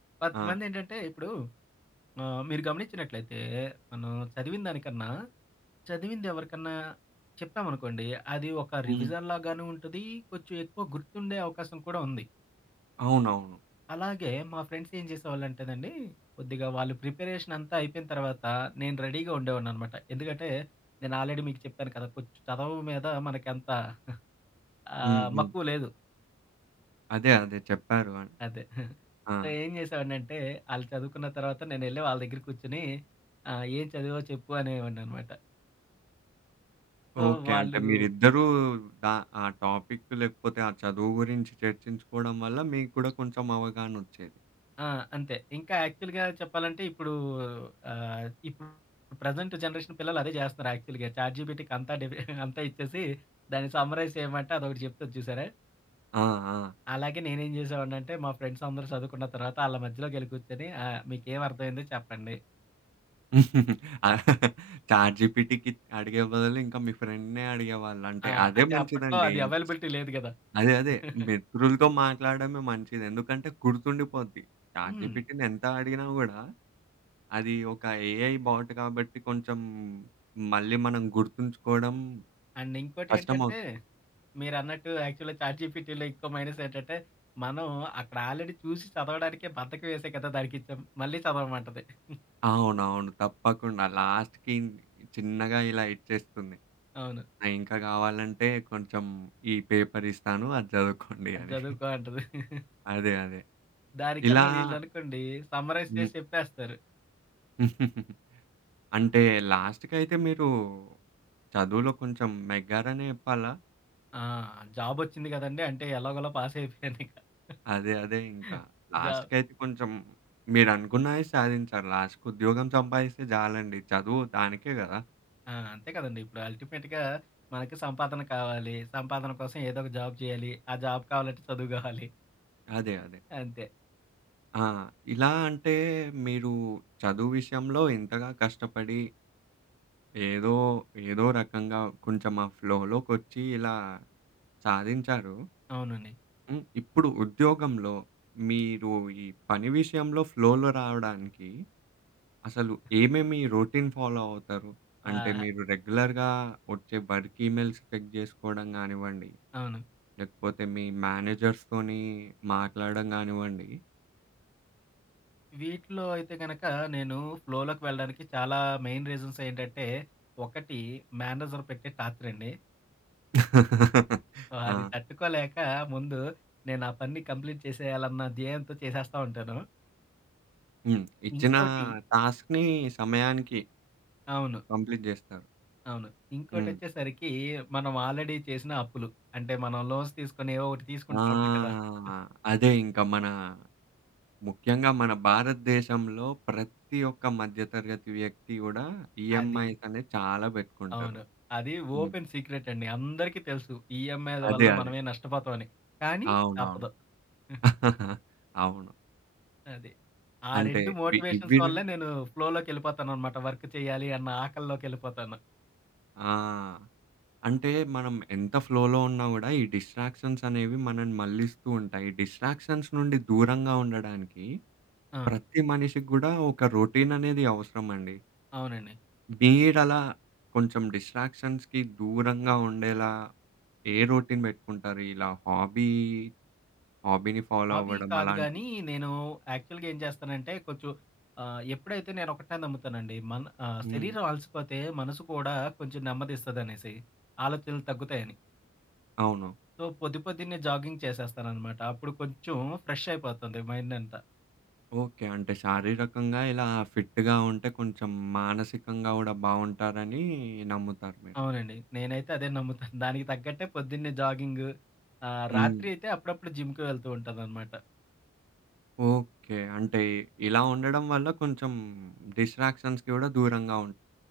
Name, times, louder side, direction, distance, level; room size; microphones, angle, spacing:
voice 1, 0.2-1.5 2.2-5.3 5.9-6.9 7.4-12.2 13.9-16.1 16.4-20.7 21.0-24.2 24.9-25.9 28.4-28.9 29.4-33.0 33.4-35.4 37.2-38.1 44.8-48.8 49.2-53.2 53.5-55.5 56.9-62.4 68.2-68.9 69.1-70.3 71.0-71.3 74.8-75.2 82.6-83.8 84.3-87.0 87.4-91.8 92.1-92.2 96.9-97.3 101.3-102.6 103.9-106.8 114.1-117.0 118.4-118.6 119.0-119.3 125.5-127.2 127.5-132.1 133.3-133.7 145.7-146.1 155.0-155.4 159.5-159.8 165.5-170.0 170.4-172.6 174.5-176.3 176.6-179.6 181.3-181.9 184.3-184.6 185.9-191.7 199.3-199.7 200.9-201.2 201.5-205.7 206.0-206.9 207.5-207.6 209.7-209.9 210.4-215.4 225.1-225.4 228.5-229.0 237.7-240.9 241.4-247.0 247.4-248.3 249.8-254.2 261.3-264.8 265.2-267.8, left 1 dB, 5° left, 0.3 m, -34 dB
voice 2, 13.0-13.6 25.0-25.5 27.1-28.3 29.3-29.5 37.2-44.3 56.1-56.7 63.3-69.5 70.5-74.3 74.7-76.5 77.3-80.1 80.4-82.2 83.1-83.5 92.4-94.8 95.1-96.6 97.4-101.5 102.9-103.4 104.2-104.8 105.9-106.1 107.6-108.0 108.9-110.9 111.5-113.6 117.7-118.6 118.9-120.0 120.5-125.0 132.7-133.2 134.5-139.1 140.1-144.0 144.6-145.5 146.5-146.6 147.0-148.0 148.4-151.7 152.4-154.7 155.1-159.3 160.2-163.8 173.3-174.9 180.8-183.6 184.7-185.4 186.5-186.8 191.1-193.6 194.4-196.7 196.9-201.1 201.9-202.1 204.4-204.9 206.3-206.8 207.6-208.2 208.5-208.9 210.5-211.8 216.2-216.9 217.4-224.6 225.3-228.2 229.3-230.1 230.5-233.3 233.8-236.3 237.0-238.5 243.8-244.1 249.2-249.5 254.9-261.4 265.5-265.9 269.0-269.2 269.5-273.9, right 7 dB, 85° right, 0.3 m, -28 dB
2.7 x 2.6 x 2.7 m
head